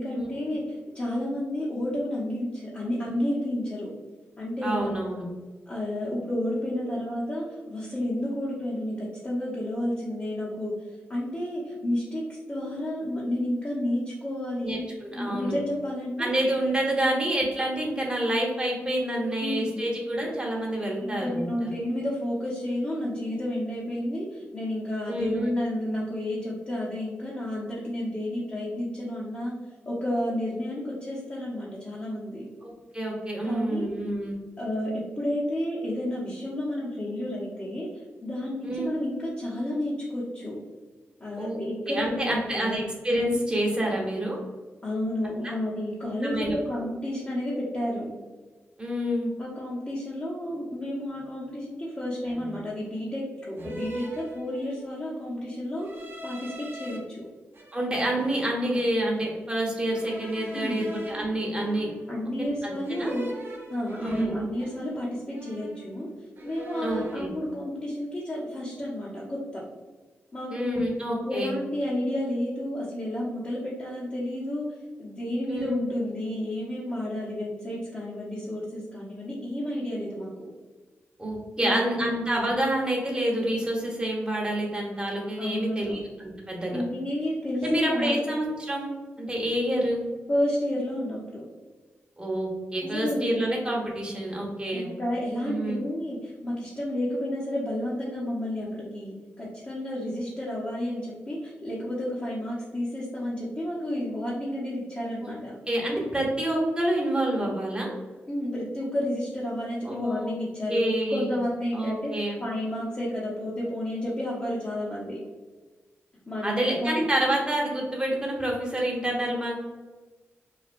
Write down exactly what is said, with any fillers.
ఎందుకంటే చాలామంది ఓటమిని అంగీంచ అని అంగీకరించరు. అంటే అవునవును. ఆహ్, ఇప్పుడు ఓడిపోయిన తర్వాత అసలెందుకు ఓడిపోయాను? నేను ఖచ్చితంగా గెలవాల్సిందే. నాకు అంటే మిస్టేక్స్ ద్వారా మ నేనింకా నేర్చుకోవాలి. నేర్చుకున్నా. అవును. నిజం చెప్పాలంటే అనేది ఉండదు గానీ, ఎట్లా అంటే ఇంక నా లైఫ్ అయిపోయిందనే హ్మ్. స్టేజ్‌కి గూడా చాలా మంది ఇంకా నేను వెళ్తారనమాట. దేని మీద ఫోకస్ చేయను. నా జీవితం ఎండ్ అయిపోయింది. నేనింకా దేవుడు హ్మ్. నన్ను నాకు ఏది చెప్తే అదే ఇంకా. నా అంతటికి నేను దేన్ని ప్రయత్నించను అన్న ఒక నిర్ణయానికొచ్చేస్తారనమాట చాలామంది. ఓకే. ఓకే. కానీ హ్మ్. హ్మ్. ఆహ్, ఎప్పుడైతే ఏదైనా విషయంలో మనం ఫెయిల్యూర్ అయితే, దాని నుంచి హ్మ్. మనం ఇంకా చాలా నేర్చుకోవచ్చు. ఆహ్, ఓకే. ఎక్కడికి అంటే అంటే వెళ్ళకుండా అది ఎక్స్‌పీరియన్స్ చేసారా మీరు? అవును. అట్లా మాది కాలేజ్‌లో ఒక విఫలమైనప్పుడు? కాంపిటీషన్ అనేది పెట్టారు. హ్మ్. ఆ కాంపిటీషన్‌లో మేము ఆ కాంపిటీషన్‌కి ఫస్ట్ టైమ్ అనమాట. అది బీటెక్. బీటెక్ నాలుగు ఇయర్స్ వాళ్ళు ఆ కాంపిటీషన్‌లో పార్టిసిపేట్ చేయొచ్చు. అంటే అన్ని అన్ని అంటే first year, second year, third హ్మ్. ఇయర్ ఫోర్త్ అన్ని అన్ని అన్ని ఓకే. ఇయర్స్ వాళ్ళు అంతేనా? ఆ! అవును. హ్మ్. అన్ని ఇయర్స్ వాళ్ళు పార్టిసిపేట్ చేయొచ్చు. మేము ఆహ్, ఓకే. అప్పుడు కాంపిటీషన్‌కి చ ఫస్ట్ అనమాట. కొత్త. మాకు హ్మ్. ఓకే. ఎలాంటి ఐడియా లేదు. అసలెలా మొదలుపెట్టాలని తెలీదు. దేని మీద హ్మ్. ఉంటుంది? ఏమేం వాడాలి? వెబ్‌సైట్స్ కానివ్వండి, సోర్సెస్ కానివ్వండి, ఏం ఐడియా లేదు మాకు. ఓకే. అన్ అంత అవగాహనైతే లేదు. రిసోర్సెస్ ఏం వాడాలి? దాని తాలూకా ఏమి అవును. తెలీదు అంత పెద్దగా. ఏ అంటే తెలిసిన మీరప్పుడు ఏ సంవత్సరం? అంటే ఏ ఇయర్? ఫస్ట్ ఇయర్‌లో ఉన్నప్పుడు. ఓకే. అసలు ఫస్ట్ ఇయర్‌లోనే కాంపిటీషన్. ఓకే. ఇంకా ఎలా అంటే, హ్మ్. మాకిష్టం లేకపోయినా సరే బలవంతంగా మమ్మల్ని అక్కడికి ఖచ్చితంగా రిజిస్టర్ అవ్వాలి అని చెప్పి, లేకపోతే ఒక ఐదు మార్క్స్ తీసేస్తామని చెప్పి మాకు ఈ వార్నింగ్ అనేది ఇచ్చారనమాట. ఓకే. అంటే ప్రతి ఒక్కళ్ళు ఇన్వాల్వ్ అవ్వాలా? హ్మ్. ప్రతి ఒక్కరు రిజిస్టర్ అవ్వాలి అని చెప్పి వార్నింగ్ ఇచ్చారు. ఓకే. కొంతమందేంటంటే ఓకే. ఐదు మార్క్సే కదా! పోతే పోనీ అని చెప్పి అవ్వరు చాలామంది. మా అదేలే. కానీ మాది తర్వాత అది గుర్తుపెట్టుకొని ప్రొఫెసర్ ఇంటర్నల్ మార్క్స్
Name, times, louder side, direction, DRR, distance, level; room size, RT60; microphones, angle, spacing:
voice 1, 0.0-3.9 4.4-4.9 5.7-14.8 15.1-16.3 17.0-17.2 19.3-19.8 21.0-29.5 29.9-32.5 33.5-33.9 34.6-40.6 41.2-42.8 44.8-48.1 49.4-55.9 56.2-57.3 60.5-60.9 62.1-63.3 63.7-66.1 66.4-69.6 70.3-70.8 71.2-74.7 75.0-80.5 81.6-81.9 85.4-86.0 86.7-88.3 90.3-91.4 92.9-93.4 94.7-105.6 108.2-110.8 111.1-115.2 116.3-117.0, left 1 dB, 30° left, -6 dB, 0.8 m, -31 dB
voice 2, 4.6-5.3 14.6-15.5 16.2-21.4 25.1-25.5 32.6-34.4 38.6-38.9 41.4-41.6 41.9-44.4 45.4-45.6 46.2-46.6 48.8-49.3 57.7-61.9 62.4-63.1 64.0-64.5 66.8-67.3 70.5-71.6 75.5-75.8 81.2-86.8 87.6-90.0 92.2-94.9 95.4-95.8 105.2-105.3 105.7-107.9 109.9-110.3 110.7-111.3 111.7-112.4 116.4-119.6, right 1 dB, 20° right, -2 dB, 0.9 m, -28 dB
sound 1, 51.2-51.4 52.2-52.8 53.6-55.0 55.8-57.0 57.5-59.1 59.9-62.2 62.8-65.1 65.3-66.1 66.4-67.3, right 1 dB, 50° right, 0.6 m, -41 dB
3.2 x 2.3 x 2.4 m, 1.3 s
cardioid pair, 70°, 5 cm